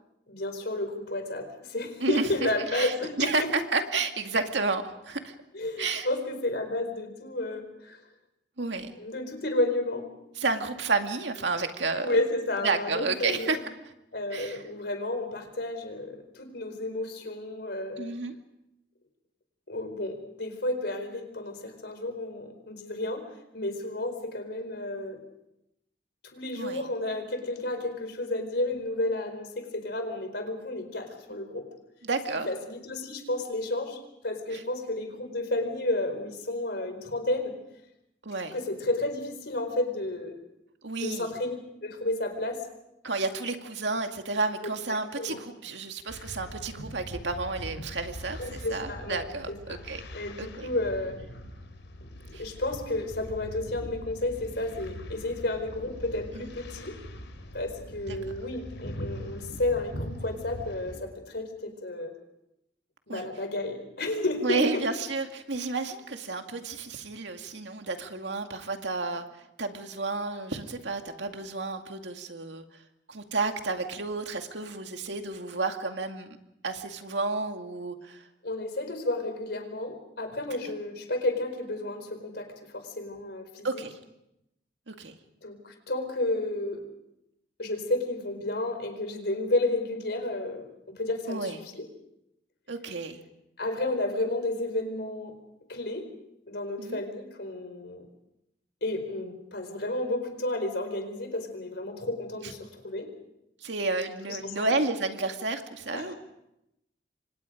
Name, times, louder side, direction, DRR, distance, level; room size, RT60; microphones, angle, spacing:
voice 1, 0.3-3.5 5.5-8.0 9.0-10.1 12.0-13.6 14.1-18.1 19.7-25.2 26.2-31.6 32.5-37.5 38.4-40.4 41.0-41.5 41.8-42.6 44.9-45.4 48.4-49.8 50.1-51.2 52.2-57.0 57.5-62.1 63.1-64.8 78.4-83.7 85.4-86.8 87.6-91.9 93.6-95.4 95.7-96.1 96.5-98.1 98.8-103.1 104.3-104.7 105.9-106.2, left 2 dB, 65° left, 6 dB, 4.6 m, -32 dB
voice 2, 2.7-5.3 5.8-6.1 8.6-9.0 10.4-12.1 12.6-13.6 14.3-14.6 18.0-18.3 26.6-26.8 32.0-32.5 34.5-34.6 38.2-38.5 40.8-41.3 43.0-50.0 50.4-50.7 52.3-52.4 56.4-56.5 63.1-63.2 64.4-69.2 69.6-72.6 73.1-76.4 76.6-78.2 83.6-83.9 84.9-85.1 91.3-91.6 92.7-93.2 96.8-97.0 103.6-106.1, right 3 dB, 80° right, 5 dB, 2.2 m, -31 dB
sound 1, 46.1-61.0, equal, 90° left, 3.8 m, -42 dB
28.5 x 25.0 x 5.1 m, 0.85 s
head